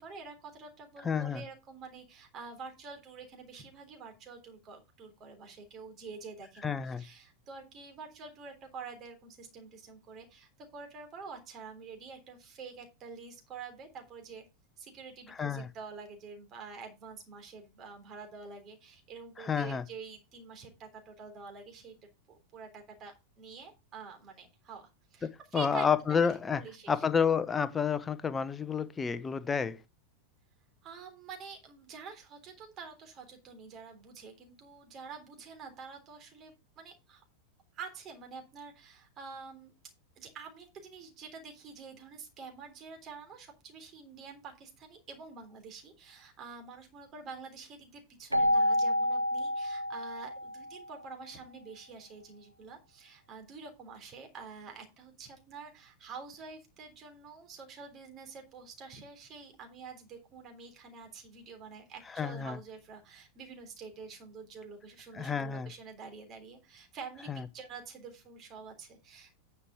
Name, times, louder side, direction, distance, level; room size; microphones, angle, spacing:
voice 1, 0.0-14.4 14.8-21.9 22.3-27.0 30.8-37.2 37.7-39.7 40.2-69.4, right 5 dB, 30° right, 3.5 m, -47 dB
voice 2, 1.0-1.4 6.6-7.0 15.3-15.7 19.4-19.8 25.2-26.6 26.9-29.8 62.1-62.6 65.1-65.7 67.3-67.4, left 6 dB, 15° left, 0.8 m, -30 dB
Keyboard (musical), 48.3-50.9, left 1 dB, 85° right, 0.8 m, -29 dB
9.9 x 6.0 x 4.9 m
figure-of-eight pair, 90°, 0 cm